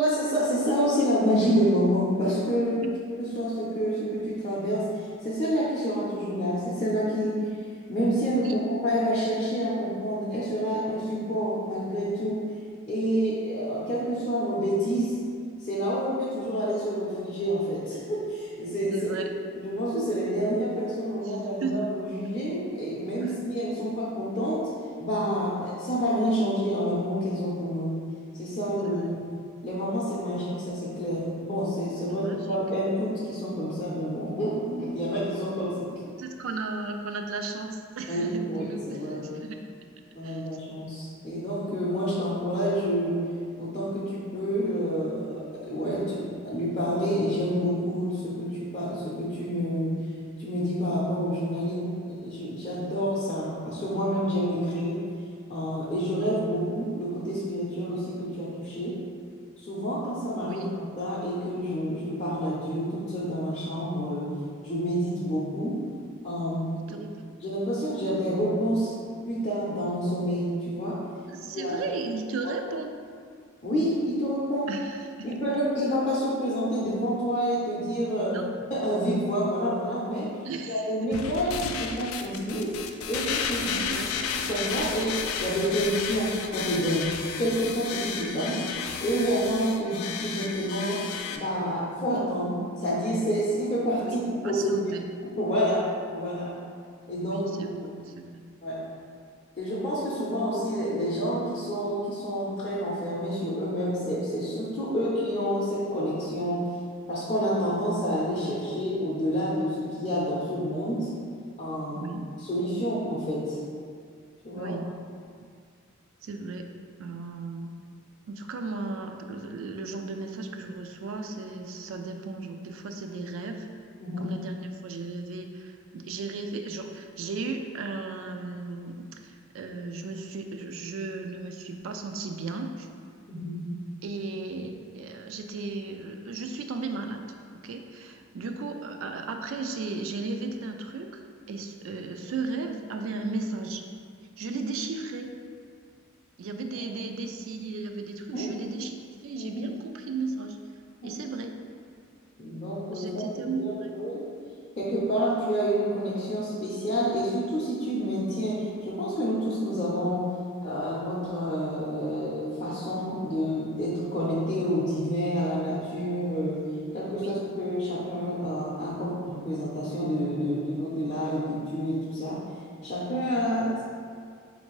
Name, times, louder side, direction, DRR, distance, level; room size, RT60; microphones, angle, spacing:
voice 1, 0.0-2.8 3.2-7.4 7.9-12.4 12.9-15.2 15.6-24.7 25.0-27.9 28.3-29.0 29.6-35.9 38.1-39.3 40.1-43.3 43.6-50.0 50.4-52.0 52.2-55.0 55.5-59.0 59.6-64.3 64.6-65.8 66.2-67.1 67.4-68.9 69.2-71.0 71.5-71.8 72.4-72.5 73.6-74.7 75.2-78.4 78.7-80.3 80.7-82.8 83.1-83.9 84.3-87.1 87.4-88.6 89.0-91.1 91.3-94.9 95.4-96.6 97.1-97.5 97.8-97.9 98.6-98.8 99.6-106.7 107.1-111.1 111.6-112.1 112.4-113.6 114.4-114.7 124.0-124.3 133.3-133.7 148.3-148.5 149.3-149.7 151.0-151.2 152.4-154.3 154.8-160.3 160.6-172.4 172.8-173.8, equal, 30° left, -10 dB, 0.6 m, -28 dB
voice 2, 18.9-19.3 21.2-21.9 23.2-23.3 28.8-29.1 32.2-32.6 36.2-39.6 40.2-40.4 60.5-60.7 66.9-67.3 71.3-72.9 74.7-75.3 78.3-78.5 80.4-81.2 83.8-84.1 94.0-95.0 97.2-98.4 111.9-112.3 114.6-115.1 116.2-116.7 117.0-117.7 118.3-123.7 124.2-132.9 134.0-137.2 137.6-143.8 144.4-145.4 146.4-150.6 151.0-151.6 152.9-154.0 167.2-167.4, right 3 dB, 65° right, 5 dB, 0.3 m, -35 dB
sound 1, 81.1-91.4, left 6 dB, 85° left, 0.3 m, -33 dB
4.2 x 2.7 x 3.0 m, 2.1 s
head